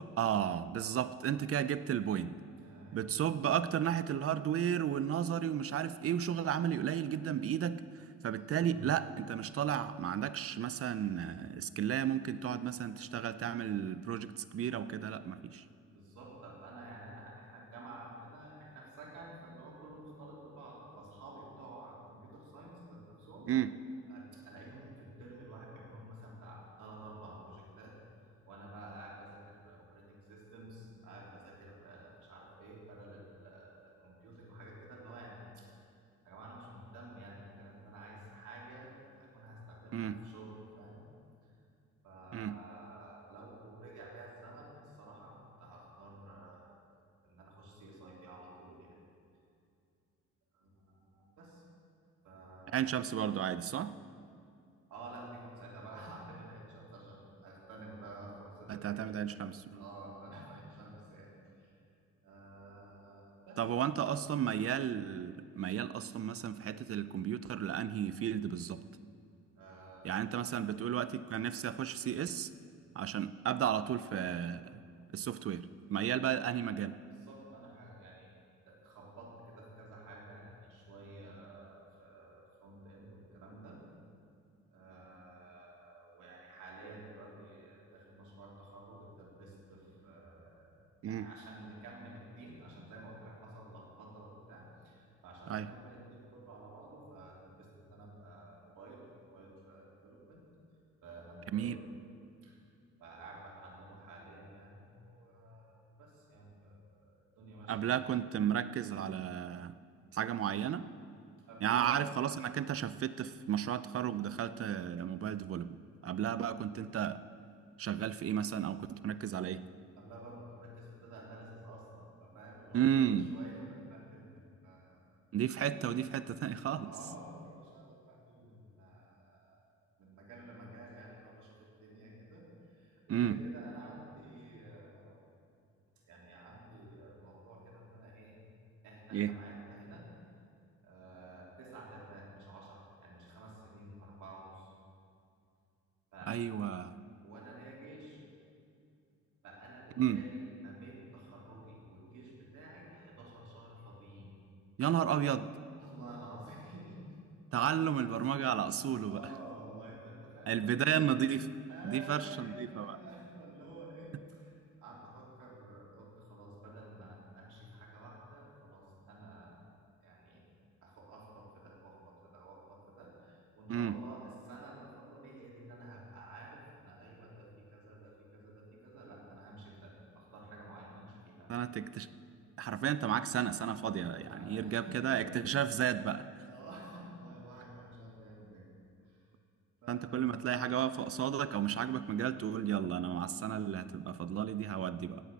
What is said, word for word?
اه بالظبط، انت كده جبت البوينت. بتصب اكتر ناحيه الهاردوير والنظري ومش عارف ايه، وشغل عملي قليل جدا بايدك. فبالتالي لا، انت مش طالع، ما عندكش مثلا اسكلايه ممكن تقعد مثلا تشتغل تعمل بروجكتس كبيره وكده، لا مفيش. بالظبط. طب انا يعني احنا الجامعه عندنا احنا في سكن، فاللي هو كله مختلط ببعض، فاصحابي بتوع كمبيوتر ساينس ذات نفسهم امم. الاقيهم في الترم الواحد بيعملوا لهم مثلا بتاع ثلاث اربع بروجكتات، وانا بقى قاعد بذاكر اوبريتنج سيستمز، قاعد بذاكر آه، مش عارف ايه بارالل كومبيوتنج وحاجات كده، اللي هو يعني يا جماعه انا مش مهتم يعني بالكلام ده، انا عايز حاجه اكون هستخدمها في امم. شغلي، فاهم؟ امم. فلو رجع بيا الزمن الصراحه كنت هختار آه، ان انا اخش سي اس اي تي على طول يعني. بس ف عين شمس برضو عادي صح؟ اه لا، دي كنت ساعتها بقى هعتمد عين شمس عشان اغتنم ده فرصتي. هتعتمد عين شمس. اه ان انا في عين شمس يعني. آه طب بس. هو انت اصلا ميال ميال اصلا مثلا في حته الكمبيوتر لانهي فيلد بالظبط؟ يعني انت آه مثلا بتقول وقتي كان نفسي اخش سي اس عشان ابدا على طول في السوفت وير، ميال بقى لانهي مجال؟ بالظبط. انا ح- يعني خبطت كده في كذا حاجه، يعني شويه في فرونت اند والكلام ده. آه ويعني حاليا دلوقتي داخل مشروع التخرج اتدبست في آه يعني امم. عشان نكمل التيم، عشان زي ما قلت لك حصل لخبطه وبتاع. فعشان ايوه. نكمل التيم كله على بعضه فدبست ان انا ابقى موبايل موبايل ديفلوبمنت باندرويد. جميل. فقاعد بتعلمه حاليا يعني، وبس يعني آه، الدنيا ماشيه قبلها فيه. كنت مركز على حاجه معينه؟ يعني عارف قبلها خلاص انك انت شفت في مشروع التخرج ودخلت موبايل ديفلوبمنت، قبلها بقى كنت انت شغال في ايه مثلا او كنت مركز على ايه؟ قبلها بقى كنت مركز في الداتا اناليسز اصلا، ففاهم اللي هو كل امم. شويه بتنقل من دي في حته ودي في حته تانية خالص. اه كل شويه بتنقل من من مجال لمجال، يعني اللي هو بشوف الدنيا كده. وكده امم. كده انا عندي يعني عندي موضوع كده ان انا ايه، احنا ايه؟ جامعتنا هنا آه، تسع ترمات مش عشرة، يعني مش خمس سنين أربعة ونص. ف ايوه. وأنا ليا جيش، فأنا امم. بالتالي ما بين تخرجي والجيش بتاعي حداشر شهر فاضيين. يا نهار ابيض. والله العظيم. تعلم البرمجه على اصوله بقى. اه والله فانت فاهم اللي هو البدايه النظيفه. دي فرشه نظيفه بقى. ايوه فاللي هو ايه، قعدت افكر قلت خلاص بدل ما امشي في حاجه واحده، خلاص انا يعني أخ- اخبط في ده واخبط في ده واخبط في ده. وان شاء امم. الله السنه اللي فاضله دي هي دي اللي انا هبقى عارف انا ايوه ده في كذا ده في كذا ده في كذا، لا انا همشي في ده، اختار حاجه معينه وامشي فيها. سنه تكتشف. حرفيا انت معاك سنه سنه فاضيه، يعني يرجع كده اكتشاف ذات بقى. اه والله الواحد ما مش عارف يعمل ايه. ف فانت كل ما تلاقي حاجه واقفه قصادك او مش عاجبك مجال تقول يلا انا مع السنه اللي هتبقى فاضله لي دي هودي بقى.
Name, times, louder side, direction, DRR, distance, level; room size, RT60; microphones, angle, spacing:
voice 1, 0.2-2.4 2.9-7.8 8.2-15.6 23.5-23.8 39.9-40.2 42.3-42.6 52.7-53.9 58.7-59.8 63.6-68.8 70.0-72.5 72.9-74.8 75.1-76.9 91.0-91.3 95.5-95.7 101.5-101.8 107.7-109.7 110.1-110.9 111.6-117.2 117.8-119.6 122.7-123.3 125.3-126.9 133.1-133.4 139.1-139.3 146.3-146.9 150.0-150.2 154.8-155.5 157.5-159.2 160.5-161.5 161.8-163.0 173.7-174.0 181.5-182.1 182.6-186.2 189.9-195.2, right 10 dB, 50° right, 15 dB, 0.6 m, -33 dB
voice 2, 2.6-3.2 8.5-8.7 15.9-23.5 24.1-27.9 28.4-35.7 36.2-41.0 41.4-41.5 42.0-46.8 47.2-48.9 50.5-51.6 52.2-52.9 54.9-59.2 59.7-61.8 62.2-63.9 69.6-70.4 72.8-72.9 77.1-78.3 78.7-83.8 84.7-100.4 101.0-101.7 102.4-102.6 103.0-107.9 111.5-112.0 119.9-124.2 124.6-125.2 126.8-129.7 130.0-135.2 136.0-138.4 138.8-140.1 140.8-144.7 146.1-146.4 147.2-148.2 149.4-154.3 155.7-157.2 158.1-158.2 159.1-161.0 161.7-169.6 170.0-170.4 170.8-181.8 184.3-185.4 186.5-188.7 189.0-189.3 189.8-190.7, right 2 dB, 85° right, -3 dB, 3.5 m, -51 dB
16.5 x 5.8 x 8.6 m, 2.4 s
cardioid pair, 90°, 30 cm